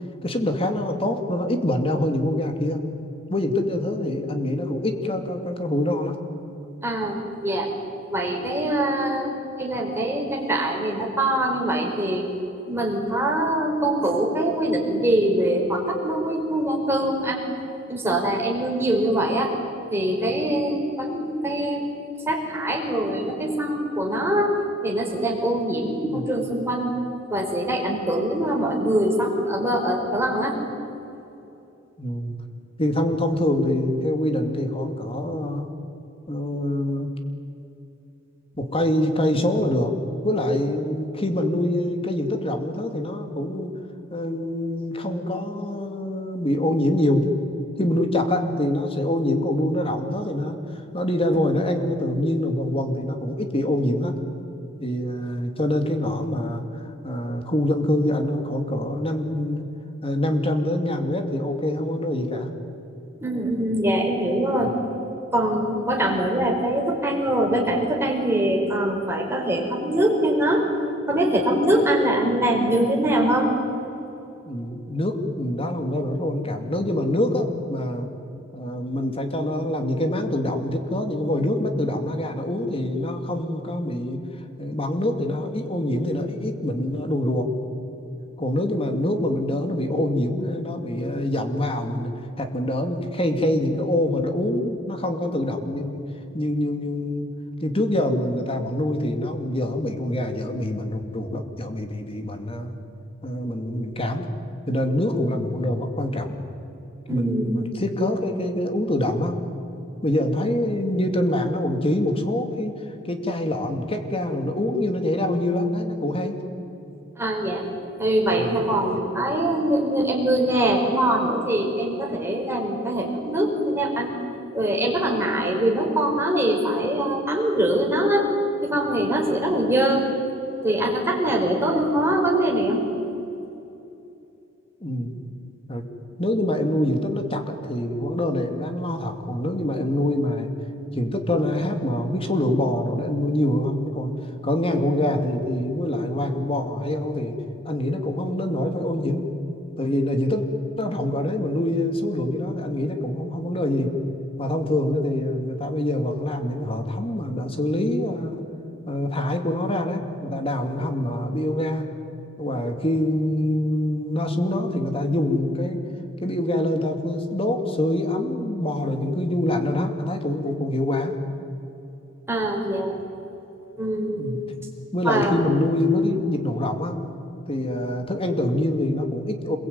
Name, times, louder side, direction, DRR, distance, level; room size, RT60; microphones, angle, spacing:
voice 1, 0.2-2.8 3.3-6.2 25.8-26.3 32.0-32.3 32.8-35.7 36.3-37.1 38.6-39.9 40.2-43.7 44.1-47.3 47.8-54.2 54.8-59.7 60.0-62.5 64.6-64.7 74.4-78.1 78.5-84.2 84.6-87.5 88.4-96.0 96.3-97.3 97.6-102.8 103.2-104.3 104.7-106.4 107.1-109.5 110.0-112.8 113.0-116.4 118.3-118.6 131.5-131.6 134.8-135.1 135.7-135.9 136.2-140.5 140.9-144.1 144.4-147.3 147.6-149.3 149.8-150.4 150.8-153.9 154.4-158.4 158.8-161.8 162.4-165.8 166.2-171.2 174.2-174.4 174.9-177.1 177.5-179.6, left 1 dB, 30° left, 6 dB, 2.5 m, -25 dB
voice 2, 6.8-7.7 8.1-12.3 12.7-17.4 17.9-19.5 19.9-21.8 22.3-24.6 24.8-26.9 27.3-30.6 63.2-64.7 65.3-70.6 71.1-73.5 107.1-107.7 117.2-117.6 118.0-124.1 124.5-128.3 128.6-130.0 130.6-132.8 172.3-172.9 173.8-174.3 175.0-175.4, right 1 dB, 15° right, 0 dB, 5.1 m, -23 dB
27.0 x 22.0 x 9.6 m, 2.8 s
head